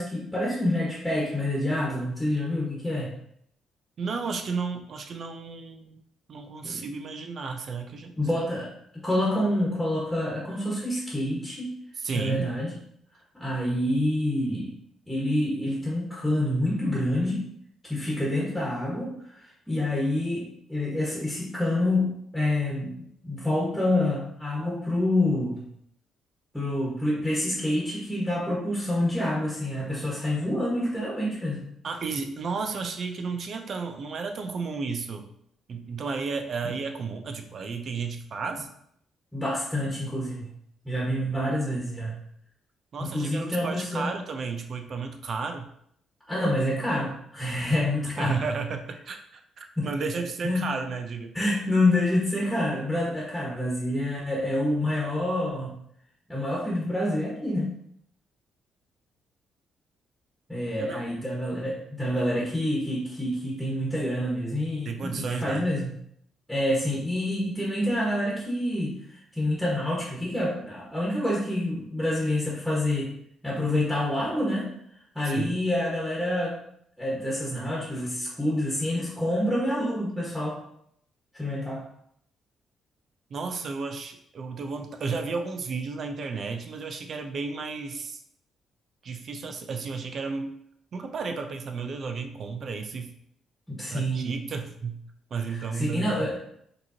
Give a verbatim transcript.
que parece um jetpack, mas é de água. Você já viu o que que é? Não, acho que não, acho que não, não consigo imaginar. Será que eu já... Bota, coloca um, coloca, é como se fosse um skate, na Sim. verdade. Aí ele, ele tem um cano muito grande que fica dentro da água. E aí ele- esse, esse cano é, volta água pro, pro, pro, pra esse skate que dá propulsão de água, assim. A pessoa sai voando literalmente mesmo. Ah, e- nossa, eu achei que não tinha tão, não era tão comum isso. Então aí é, aí é comum, é, tipo, aí tem gente que faz. Bastante, inclusive. Já vi várias vezes já. Nossa, achei que era Inclusive um tem uma esporte caro pessoa. também, tipo, equipamento caro. Ah, não, mas é caro. É muito caro. Não deixa de ser caro, né, diga. Não deixa de ser caro. Bra- Cara, Brasília é, é o maior. É o maior P I B do Brasil é aqui, né? É, Não, aí tem uma galera, tem uma galera que, que, que, que tem muita grana mesmo tem e, e que condições, faz né? mesmo. É, assim, e tem muita galera que tem muita náutica aqui, que a, a única coisa que brasileiro sabe fazer é aproveitar o lago, né? Sim. Aí a galera é, dessas náuticas, esses clubes, assim, eles compram e alugam pro pessoal experimentar. Nossa, eu acho, eu tenho vontade, eu já vi alguns vídeos na internet, mas eu achei que era bem mais difícil assim, assim, eu achei que era, nunca parei pra pensar, meu Deus, alguém compra isso e Sim, pratica, mas então sim, e não, deve.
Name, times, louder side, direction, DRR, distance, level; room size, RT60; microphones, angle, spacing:
voice 1, 0.0-3.1 6.6-6.8 8.2-11.7 12.1-12.7 13.4-14.7 15.1-17.4 17.8-22.9 23.2-25.6 26.5-31.6 39.3-40.5 40.8-42.2 43.0-44.1 46.3-48.4 49.8-49.9 50.4-50.6 51.3-55.7 56.3-57.7 60.5-65.9 66.5-68.9 69.3-73.1 73.4-74.7 75.1-76.6 77.0-80.6 81.3-81.8 93.7-94.3 95.5-96.4, left 1 dB, 5° left, -5 dB, 1.3 m, -27 dB
voice 2, 4.0-6.0 6.3-8.1 12.0-12.5 31.8-35.3 35.7-38.7 42.9-45.7 48.2-51.4 60.8-61.0 64.8-65.7 75.3-75.6 83.3-88.2 89.0-90.5 90.9-93.1 93.9-95.0 95.3-96.3, right 4 dB, 55° right, 5 dB, 0.6 m, -33 dB
5.2 x 3.0 x 2.8 m, 0.71 s
cardioid pair, 90°, 0 cm